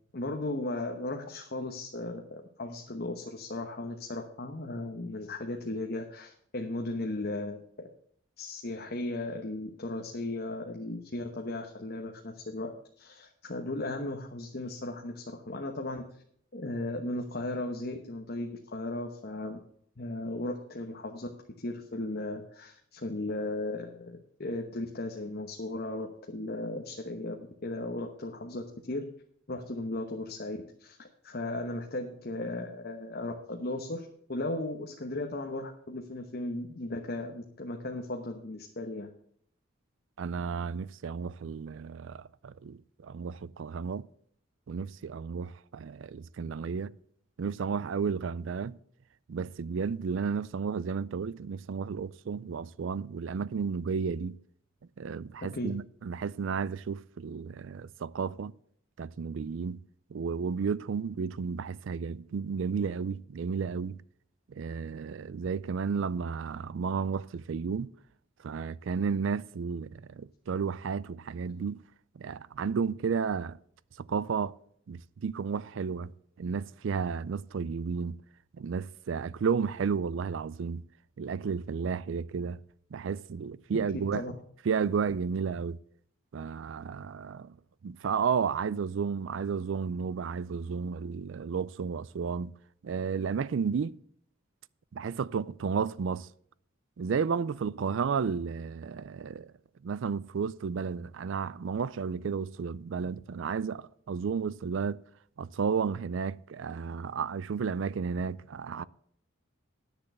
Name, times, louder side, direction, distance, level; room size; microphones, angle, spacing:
voice 1, 0.1-2.3 2.6-7.6 8.4-12.7 13.0-16.0 16.5-19.6 20.0-21.3 21.6-29.0 29.5-39.1 55.5-55.7 84.1-84.3, left 2 dB, 50° left, 1.0 m, -36 dB
voice 2, 40.2-44.0 44.7-46.9 47.4-48.8 49.3-54.4 55.0-58.5 59.0-59.8 60.1-64.0 64.5-67.9 68.4-71.8 72.2-73.6 74.1-74.5 74.9-76.1 76.4-78.2 78.6-80.8 81.2-82.6 82.9-84.2 84.7-85.8 86.3-87.6 87.8-92.5 92.8-94.0 94.9-96.3 97.0-99.5 99.8-105.0 105.4-108.8, right 6 dB, 65° right, 0.4 m, -32 dB
10.0 x 6.8 x 6.6 m
head